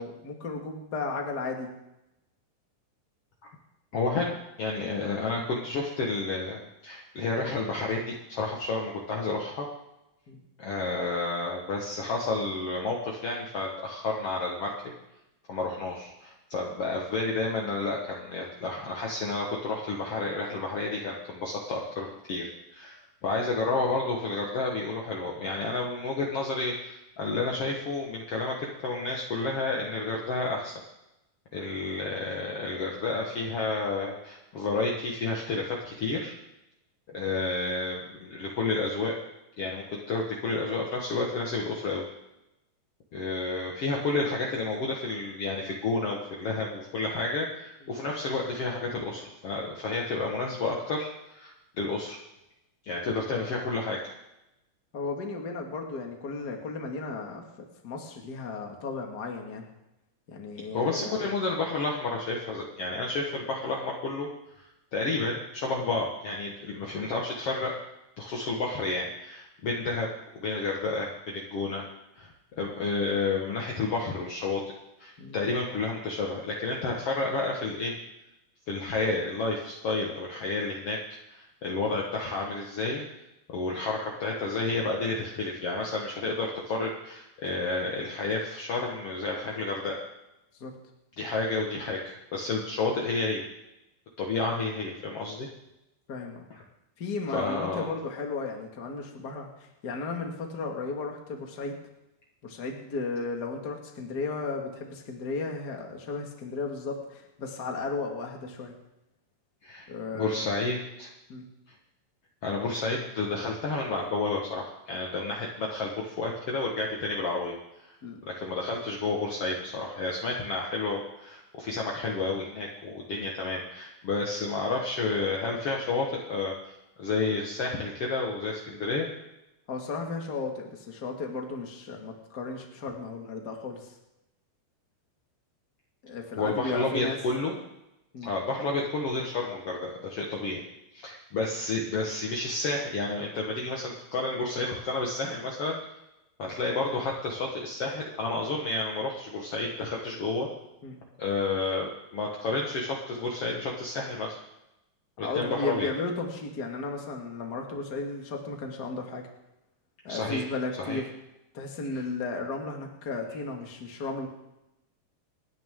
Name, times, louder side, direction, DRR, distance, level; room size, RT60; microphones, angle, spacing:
voice 1, 0.0-1.7 10.3-10.4 54.9-59.7 60.3-61.3 69.6-69.7 75.2-75.4 90.5-90.7 96.1-96.4 97.0-101.7 102.4-108.7 109.9-110.5 111.3-111.4 118.0-118.2 129.7-134.0 136.0-137.2 138.1-138.3 150.8-151.0 155.2-159.3 160.0-161.1 161.5-164.3, left 3 dB, 35° left, 2 dB, 2.0 m, -34 dB
voice 2, 3.9-9.7 10.6-14.9 15.5-30.7 31.5-36.3 37.1-39.2 39.6-42.1 43.1-52.2 52.8-54.1 60.7-64.3 64.6-67.7 68.2-71.8 72.2-72.3 72.6-74.6 75.0-77.9 78.7-81.0 81.3-83.1 83.5-90.0 91.2-93.4 94.2-95.5 97.3-97.9 109.6-109.9 110.1-111.1 112.4-117.6 117.8-117.9 118.3-126.5 127.0-129.1 136.4-137.6 138.2-140.6 140.9-145.8 146.4-150.5 151.2-154.4 155.2-155.9 160.1-160.4 160.8-161.0, left 3 dB, 55° left, -1 dB, 2.1 m, -30 dB
28.0 x 9.8 x 3.7 m, 0.90 s
omnidirectional pair, 3.9 m